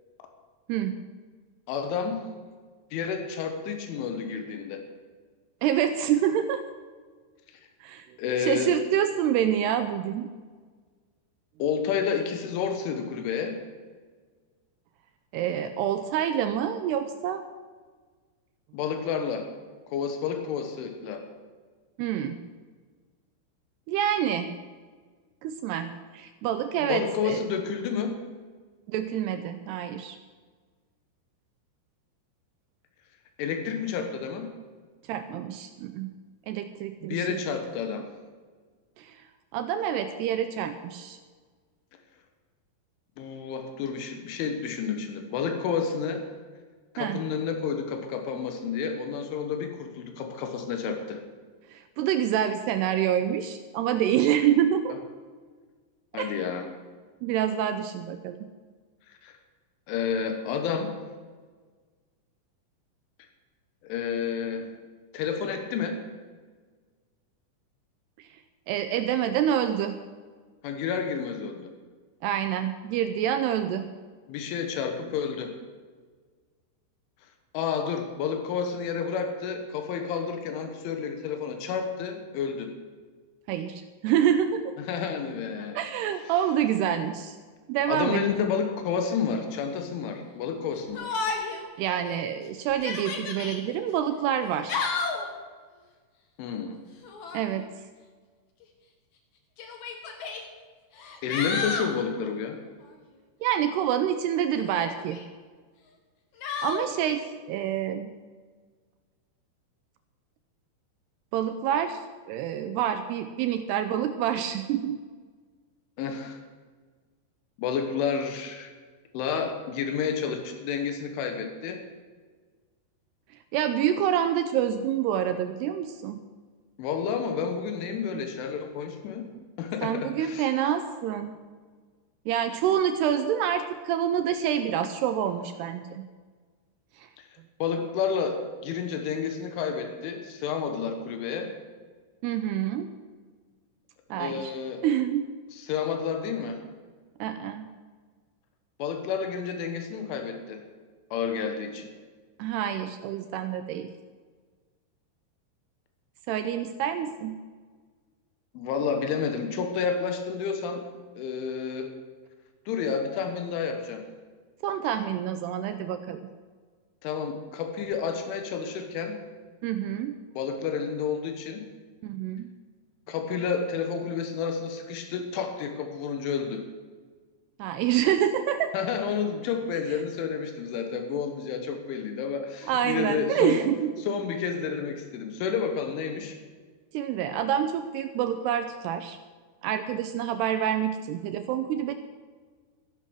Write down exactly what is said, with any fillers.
Hı. Adam bir yere çarptığı için mi öldü girdiğinde? Evet. Ee, Şaşırtıyorsun beni ya bugün. Oltayla ikisi zor sığdı kulübeye. Ee, oltayla mı yoksa? Balıklarla. Kovası balık kovasıyla. Hmm. Yani kısmen. Balık Balık evet kovası e, döküldü mü? dökülmedi. Hayır. Elektrik mi çarptı adamı? Çarpmamış. Mm, mm. Elektrikli Bir bir yere şey değil. çarptı adam. Adam evet bir yere çarpmış. Bu, dur bir şey, bir şey düşündüm şimdi. Balık kovasını Heh. kapının önüne koydu kapı kapanmasın diye. Ondan sonra o da bir kurtuldu. Kapı kafasına çarptı. Bu da güzel bir senaryoymuş ama değil. Ah, hadi ya. Biraz daha düşün bakalım. Ee, adam ee, telefon etti mi? E, edemeden öldü. Ha, girer girmez öldü. Aynen. Girdiği an öldü. Bir şeye çarpıp öldü. Aa, dur, balık kovasını yere bıraktı. Kafayı kaldırırken ankesörle telefona çarptı. Öldü. Hayır. Hadi be. O da güzelmiş. Devam Adamın et. elinde balık kovası mı var? Çantası mı var? Balık kovası mı var? Yani şöyle bir ipucu verebilirim. Balıklar var. Hmm. Evet. Elinde mi taşıyor bu balıkları bu ya? Yani kovanın içindedir belki. Ama şey e, balıklar e, var. Bir, bir miktar balık var. Balıklarla girmeye çalıştı. Dengesini kaybetti. Ya büyük oranda çözdüm bu arada biliyor musun? Vallahi ama ben bugün neyim böyle? Sherlock Holmes mu? Sen bugün fenasın. Yani çoğunu çözdün artık kalanı da şey biraz şov olmuş bence. Balıklarla girince dengesini kaybetti. Sığamadılar kulübeye. Hı hı. Hayır. Ee, sığamadılar değil mi? Aa. Balıklarla girince dengesini mi kaybetti? Ağır geldiği için. Hayır, o yüzden de değil. Söyleyeyim ister misin? Vallahi bilemedim. Çok da yaklaştın diyorsan ee, dur ya, bir tahmin daha yapacağım. Son tahminin o zaman hadi bakalım. Tamam, kapıyı açmaya çalışırken Hı hı. balıklar elinde olduğu için Hı hı. kapıyla telefon kulübesinin arasında sıkıştı. Tak diye kapı vurunca öldü. Hayır. Onun çok benzerini söylemiştim zaten. Bu olmayacağı çok belliydi ama yine Aynen. de son, son bir kez denemek istedim. Söyle bakalım neymiş? Şimdi adam çok büyük balıklar tutar. Arkadaşına haber vermek için telefon kulübe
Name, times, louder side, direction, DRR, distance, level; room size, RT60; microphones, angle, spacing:
voice 1, 1.7-2.3 2.9-4.9 8.2-8.8 11.6-13.6 18.7-19.5 19.9-21.3 26.9-28.2 33.4-34.5 37.1-38.1 43.2-46.2 47.0-51.2 56.1-56.7 59.1-59.3 59.9-60.9 63.8-64.7 65.1-66.0 70.6-71.7 74.3-75.6 77.5-82.7 84.9-85.8 87.9-91.2 96.4-96.8 101.2-102.6 116.0-116.4 117.6-118.7 119.1-121.8 126.8-129.3 129.6-130.5 137.6-141.5 144.1-144.8 145.5-146.6 148.8-150.6 151.1-151.9 158.6-160.8 161.2-161.9 162.7-164.1 167.0-169.2 170.4-171.7 173.1-176.6 178.7-183.6 184.1-186.4, left 6 dB, 85° left, 5 dB, 3.8 m, -30 dB
voice 2, 5.6-6.6 7.8-10.3 15.3-17.4 22.0-22.4 23.9-24.5 25.4-27.5 28.9-30.2 35.1-36.1 36.5-37.6 39.0-39.2 39.5-41.2 47.0-47.2 51.7-55.0 56.2-56.3 57.2-58.4 68.2-68.3 68.7-70.0 72.2-73.9 83.5-84.7 85.8-87.4 87.7-88.2 91.8-94.8 97.3-97.6 103.4-105.2 106.6-108.1 111.3-112.0 112.3-115.0 123.5-126.2 129.8-131.3 132.3-136.0 137.0-137.1 142.2-142.9 144.1-144.5 144.8-145.3 147.2-147.7 152.4-153.9 156.3-157.4 164.6-166.2 169.6-170.2 172.0-172.5 177.6-178.7 182.6-183.9 186.9-189.2 189.6-191.9, right 10 dB, 85° right, 9 dB, 2.4 m, -27 dB
Yell, 90.9-91.6 92.1-92.2 92.7-93.6 94.4-95.3 97.0-97.5 98.6-98.7 99.6-100.4 101.0-101.9 104.6-105.2 106.4-106.9, left 4 dB, 60° left, 2.0 m, -31 dB
13.5 x 11.0 x 6.3 m, 1.5 s
omnidirectional pair, 5.4 m